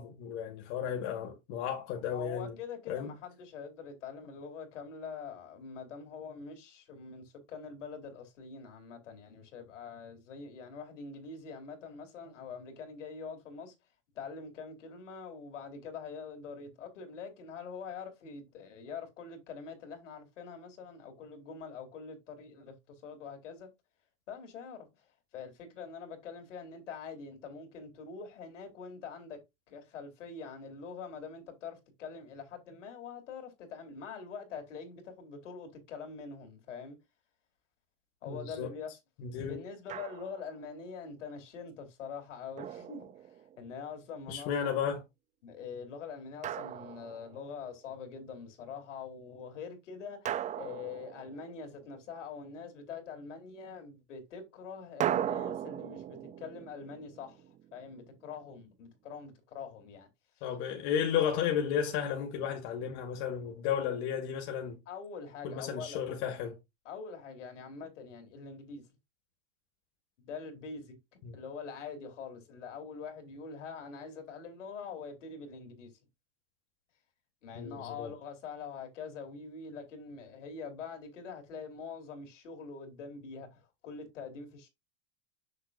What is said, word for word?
ويعني الحوار هيبقى معقد أوي هو يعني، كده كده فاهم؟ محدش هيقدر يتعلم اللغة كاملة مادام هو مش من سكان البلد الأصليين عامة. يعني مش هيبقى زي يعني واحد إنجليزي عامة مثلا أو أمريكاني جاي يقعد في مصر يتعلم كام كلمة وبعد كده هيقدر يتأقلم. لكن هل هو هيعرف يت... يعرف كل الكلمات اللي احنا عارفينها مثلا أو كل الجمل أو كل الطريق الاختصار وهكذا؟ لا، مش هيعرف. فالفكرة ان انا بتكلم فيها ان انت عادي انت ممكن تروح هناك وانت عندك خلفية عن اللغة ما دام انت بتعرف تتكلم الى حد ما وهتعرف تتعامل مع الوقت. هتلاقيك بتاخد بتلقط الكلام منهم، فاهم؟ هو ده اللي بيحصل. بالظبط دي. بالنسبة بقى للغة الألمانية انت نشنت بصراحة أوي ان هي اصلا اشمعنى منظم. بقى؟ آه، اللغة الألمانية أصلا آه، لغة صعبة جدا بصراحة. وغير كده آه، ألمانيا ذات نفسها أو الناس بتاعت ألمانيا بتكره الناس اللي مش بتتكلم ألماني صح، فاهم؟ بتكرههم بتكرههم بتكرههم يعني. طب ايه اللغة طيب اللي هي سهلة ممكن الواحد يتعلمها مثلا، والدولة اللي هي دي مثلا أول يكون حاجة مثلا الشغل أولا فيها حلو؟ أول حاجة يعني عامة يعني الإنجليزي ده البيزك اللي هو العادي خالص. اللي أول واحد يقول ها أنا عايز أتعلم لغة هو يبتدي بالإنجليزي، مع انها اه بالظبط. لغة سهلة وهكذا وي وي لكن هي بعد كده هتلاقي معظم الشغل قدام بيها. كل التقديم في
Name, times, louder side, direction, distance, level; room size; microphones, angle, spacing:
voice 1, 0.0-2.6 2.9-3.1 38.3-38.7 39.2-39.6 44.3-45.0 60.4-64.8 65.4-66.6 71.2-71.3 77.6-78.1, left 8 dB, 60° left, 1.8 m, -33 dB
voice 2, 2.1-13.7 14.1-23.7 24.3-29.4 29.7-37.0 38.2-39.0 39.4-44.5 45.4-60.1 60.4-60.5 64.9-66.1 66.8-68.8 70.2-76.0 77.4-84.7, left 5 dB, 90° left, 3.0 m, -44 dB
Drum, 39.9-40.6 42.6-43.7 46.4-47.6 50.3-51.9 55.0-58.0, right 11 dB, 20° right, 0.4 m, -37 dB
6.9 x 6.7 x 2.4 m
supercardioid pair, 120°, 36 cm